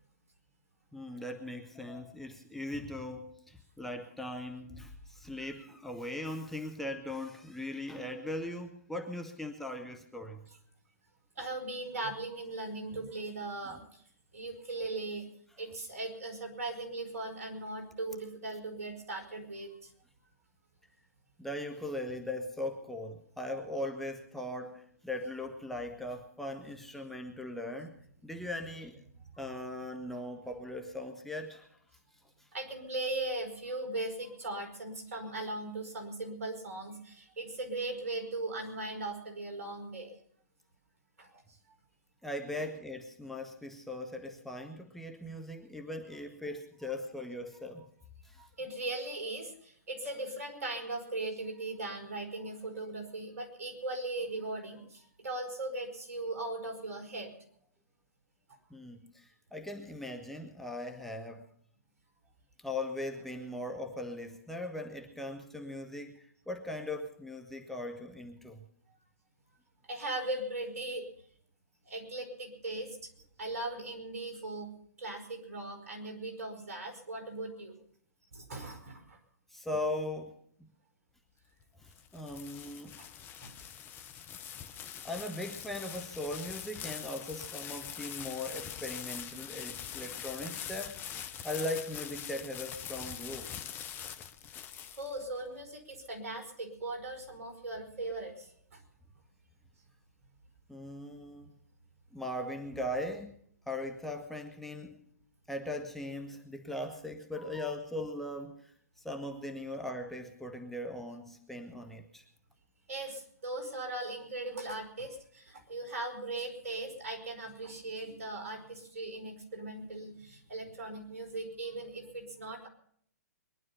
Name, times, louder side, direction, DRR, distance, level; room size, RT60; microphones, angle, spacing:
voice 1, 0.9-10.5 13.6-13.8 21.4-29.0 29.4-31.7 32.4-32.5 42.2-47.9 48.2-48.5 58.7-61.5 62.6-68.7 79.5-80.7 81.8-83.0 85.0-91.0 91.4-93.5 100.7-101.5 102.1-103.4 103.7-105.1 105.5-112.3, left 1 dB, 5° left, 4 dB, 1.3 m, -39 dB
voice 2, 11.4-13.8 14.3-15.2 15.6-19.7 32.5-40.1 41.2-41.3 42.5-42.6 48.4-57.4 69.9-71.1 71.9-73.0 73.4-74.7 75.0-77.7 78.3-79.2 83.0-83.1 83.4-83.5 95.0-98.5 107.4-107.7 112.9-122.7, right 2 dB, 60° right, 3 dB, 5.0 m, -39 dB
sound 1, 81.6-95.4, left 9 dB, 20° left, 1.1 m, -43 dB
22.5 x 11.5 x 5.5 m, 0.64 s
figure-of-eight pair, 120°, 9 cm